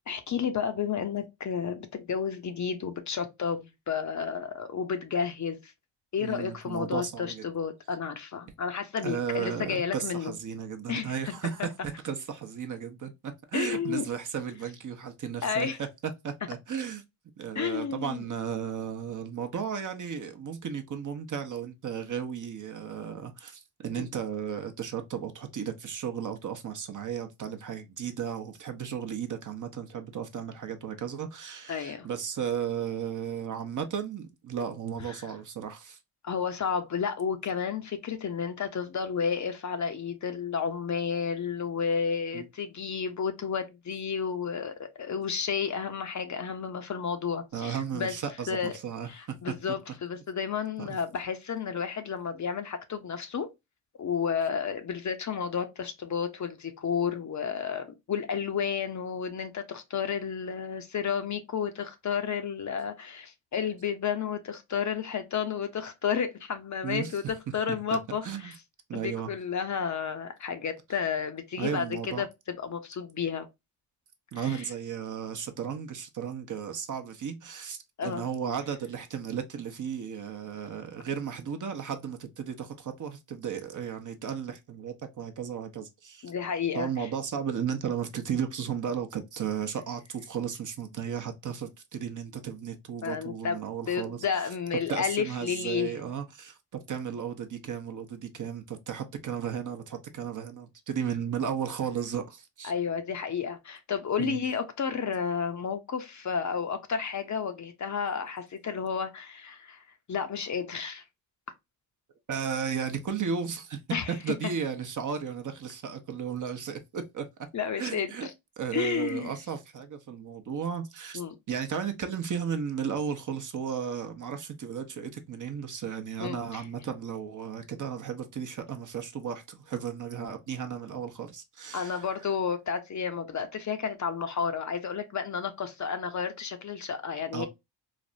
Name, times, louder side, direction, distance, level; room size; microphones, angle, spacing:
voice 1, 0.1-5.7 6.1-10.3 10.9-11.7 13.5-14.0 15.4-15.8 17.5-18.3 24.0-24.1 31.7-32.1 35.1-35.2 36.2-48.1 48.5-48.7 49.1-53.5 54.0-67.2 67.5-68.6 68.9-73.5 74.4-74.7 78.0-78.3 86.2-87.1 93.0-93.6 93.9-95.9 102.6-109.8 110.1-111.0 113.9-114.5 117.5-118.3 118.7-119.3 121.1-121.3 126.2-126.6 131.7-137.5, left 6 dB, 40° left, 0.6 m, -31 dB
voice 2, 6.2-7.5 9.0-15.7 16.2-17.0 17.4-36.0 42.3-42.5 47.5-49.5 50.8-50.9 66.8-67.1 67.9-68.5 68.9-69.3 71.6-72.3 74.3-86.3 86.7-94.2 94.9-102.7 104.2-104.4 112.3-113.8 114.1-117.3 117.8-118.3 118.6-121.2 121.5-132.1 137.3-137.5, right 7 dB, 40° right, 0.7 m, -34 dB
3.3 x 2.0 x 2.5 m
supercardioid pair, 55°, 47 cm